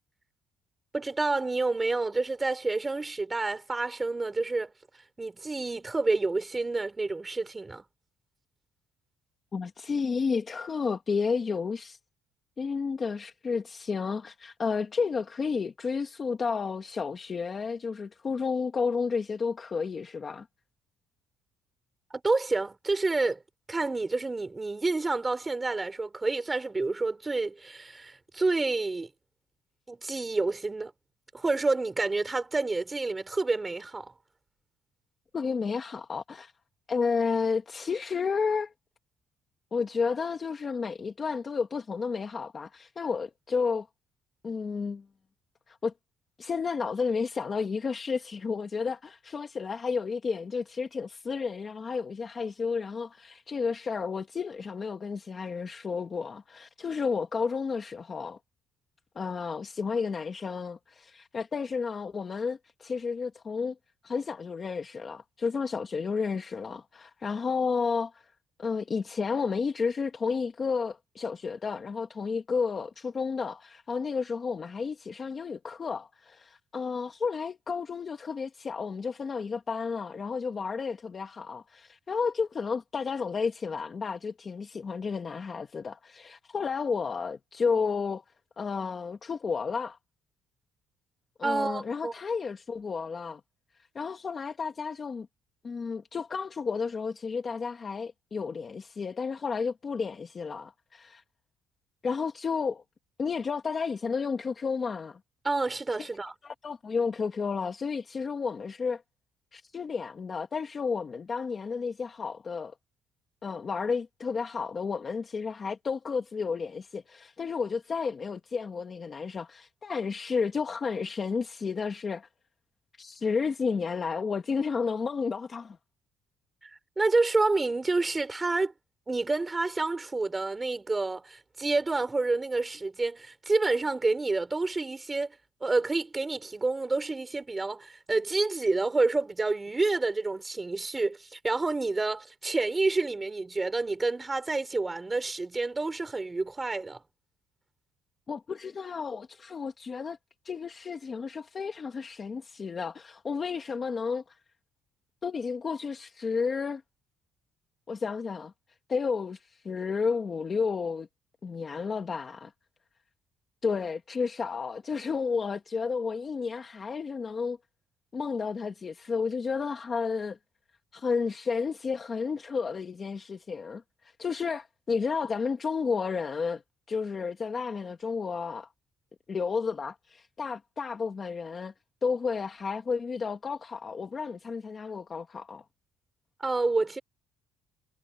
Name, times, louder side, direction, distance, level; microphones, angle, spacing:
voice 1, 0.9-4.7 5.2-7.8 22.2-23.4 23.7-29.1 29.9-30.9 31.3-34.1 91.4-92.1 105.4-106.3 126.6-128.7 129.1-135.3 135.6-147.0 186.4-187.0, right 3 dB, 15° right, 5.1 m, -28 dB
voice 2, 9.5-12.0 12.6-20.5 35.3-36.5 36.9-38.7 39.7-43.9 44.4-45.0 45.7-45.9 46.4-58.4 59.1-63.7 64.0-68.3 68.6-88.2 88.6-90.0 91.4-93.4 93.9-95.3 95.6-101.2 102.0-102.8 103.2-105.2 106.4-109.0 109.5-112.7 113.4-122.3 123.0-125.8 148.3-150.2 150.4-154.4 155.2-156.8 157.9-158.5 158.9-161.1 161.4-162.5 163.6-167.6 168.1-170.4 170.9-176.6 176.9-178.7 179.3-181.7 182.0-185.6, left 5 dB, 25° left, 1.5 m, -32 dB
cardioid pair, 160°, 0 cm